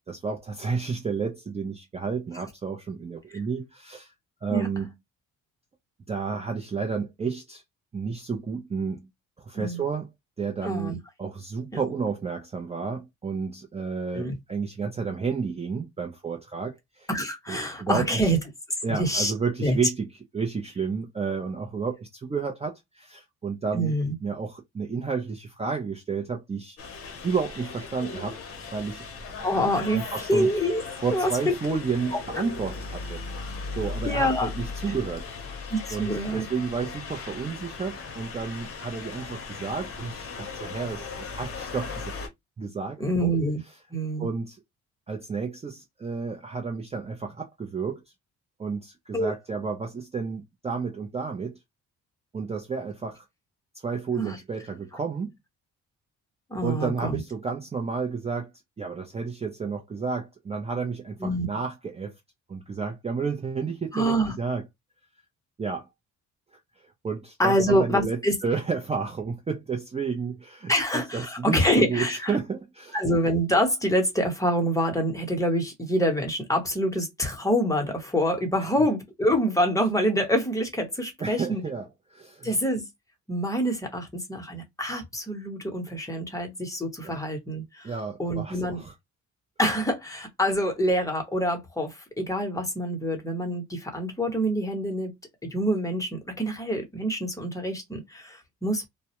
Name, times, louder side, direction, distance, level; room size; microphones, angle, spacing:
voice 1, 0.1-4.1 4.4-4.9 6.1-7.6 7.9-9.1 9.4-10.1 10.4-17.1 17.5-18.3 18.8-20.1 20.3-23.9 24.2-26.8 27.2-28.4 28.7-29.0 29.9-30.5 31.0-33.2 33.8-35.3 35.9-42.2 42.6-43.3 44.2-44.6 45.1-48.0 48.6-51.6 52.3-53.2 53.8-55.3 56.6-58.5 58.8-62.2 62.5-64.6 65.6-65.9 67.0-73.0 81.2-82.5 87.0-87.2 87.8-88.9, right 5 dB, 20° right, 0.5 m, -31 dB
voice 2, 10.6-11.0 14.1-14.4 17.1-18.4 18.9-19.3 19.6-19.8 23.7-24.1 29.4-30.0 30.3-30.8 31.1-31.5 32.1-32.2 34.0-34.5 35.7-36.5 43.0-43.6 43.9-44.3 49.1-49.3 54.2-54.4 56.5-57.2 61.2-61.5 63.9-64.3 67.4-68.3 70.7-72.4 72.9-81.6 82.4-82.8 83.3-87.9 88.2-88.8 89.6-95.1 95.4-98.9, equal, 10° left, 0.9 m, -26 dB
sound 1, 26.8-42.3, left 4 dB, 45° left, 0.8 m, -37 dB
2.2 x 2.1 x 2.8 m
cardioid pair, 90°, 30 cm